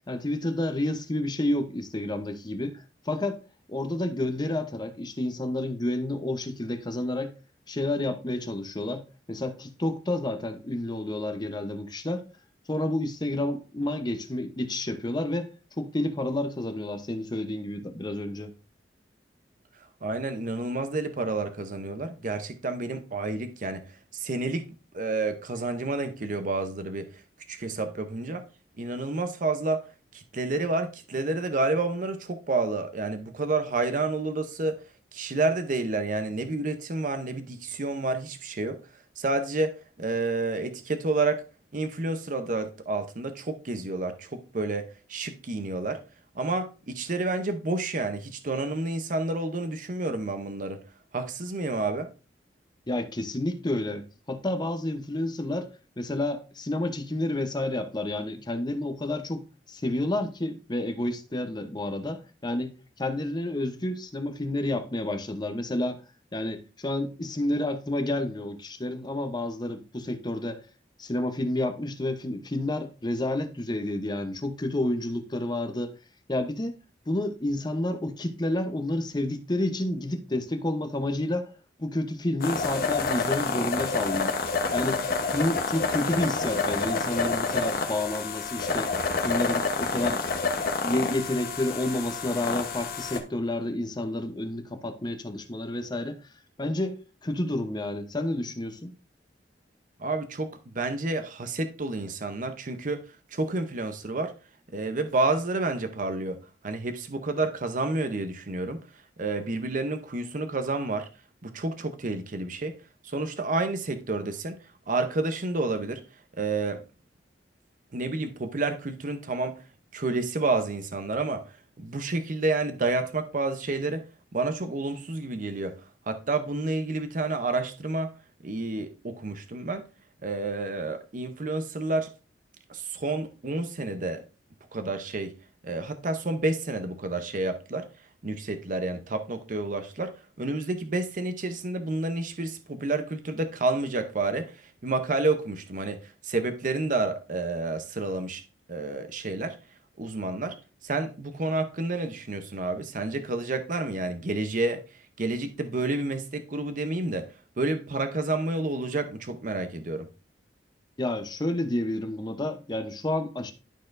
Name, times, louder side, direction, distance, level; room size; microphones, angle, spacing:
voice 1, 0.1-3.4 3.7-7.3 7.7-9.0 9.3-12.2 12.7-15.5 15.8-18.5 52.9-55.7 56.0-66.0 66.3-70.6 71.0-75.9 76.3-76.7 77.1-81.5 81.8-84.3 84.7-85.0 85.3-88.9 89.2-90.2 90.8-96.2 96.6-97.0 97.2-98.9 161.0-163.5, left 1 dB, 25° left, 0.8 m, -30 dB
voice 2, 19.8-23.9 24.1-27.1 27.5-28.4 28.8-29.9 30.1-34.8 35.1-38.8 39.2-41.4 41.7-46.0 46.3-50.8 51.1-52.1 100.0-103.0 103.3-104.3 104.7-108.9 109.2-111.1 111.4-112.8 113.0-114.6 114.9-116.0 116.4-116.8 117.9-119.6 119.9-121.5 121.8-124.1 124.3-128.1 128.4-129.8 130.2-132.1 132.7-134.2 134.7-135.4 135.6-137.9 138.2-148.4 148.7-149.6 150.0-150.6 150.8-154.8 155.2-157.3 157.6-160.1, right 2 dB, 50° right, 0.7 m, -29 dB
sound 1, 82.4-93.2, left 4 dB, 55° left, 1.0 m, -28 dB
12.0 x 4.2 x 2.6 m
head